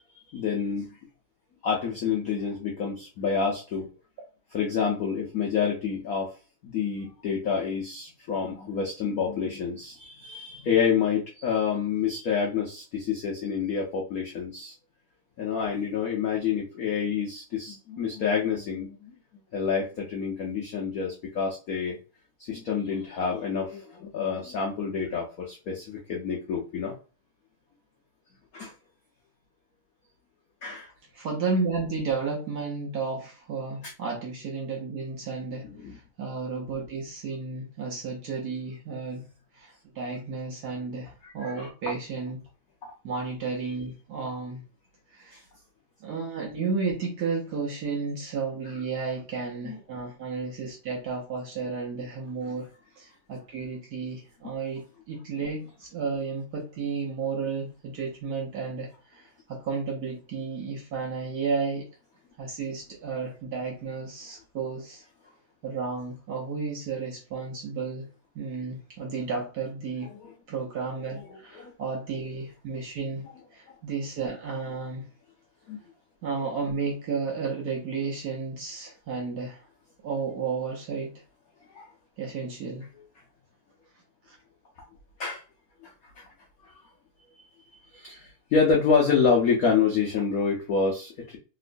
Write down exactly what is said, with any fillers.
then artificial intelligence becomes biased too. For example, if majority of the data is from Western populations, A I might um, misdiagnose diseases in India populations. You know, and you know, imagine if A I is dis- misdiagnosing a life-threatening condition just because the system didn't have enough uh, sample data for specific ethnic group. You know. Furthermore, the development of uh, artificial intelligence and uh, robotics in uh, surgery, uh, diagnosis, and uh, patient monitoring. Um, uh, new ethical questions of A I can uh, analyze data faster and more accurately. Uh, it, it lacks uh, empathy, moral judgment, and accountability. If an A I assist or diagnose goes wrong, uh, who is responsible? Mm, the doctor, the programmer, or the machine? This uh, um, uh, uh, make uh, regulations and uh, o- oversight essential. Yeah, that was a lovely conversation, bro. It was. It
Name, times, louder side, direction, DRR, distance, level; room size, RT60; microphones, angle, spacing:
voice 1, 0.3-0.9 1.6-3.9 4.5-6.3 6.6-14.7 15.4-19.2 19.5-22.0 22.4-26.9 28.5-28.7 30.6-30.9 35.7-36.0 41.4-41.7 49.6-49.8 71.5-71.7 73.7-73.8 75.7-75.8 81.7-81.9 85.2-85.4 85.8-86.2 86.6-86.8 87.3-87.5 87.9-91.4, left 6 dB, 85° left, -1 dB, 0.7 m, -28 dB
voice 2, 31.1-39.3 39.5-42.4 43.0-44.6 45.1-45.4 46.0-52.7 53.0-61.9 62.4-65.0 65.6-68.1 68.3-70.1 70.5-73.2 73.5-75.1 76.2-79.6 80.0-81.2 82.2-82.9 84.3-84.4, right 4 dB, 65° right, -1 dB, 1.0 m, -32 dB
3.0 x 2.9 x 2.5 m, 0.35 s
omnidirectional pair, 2.3 m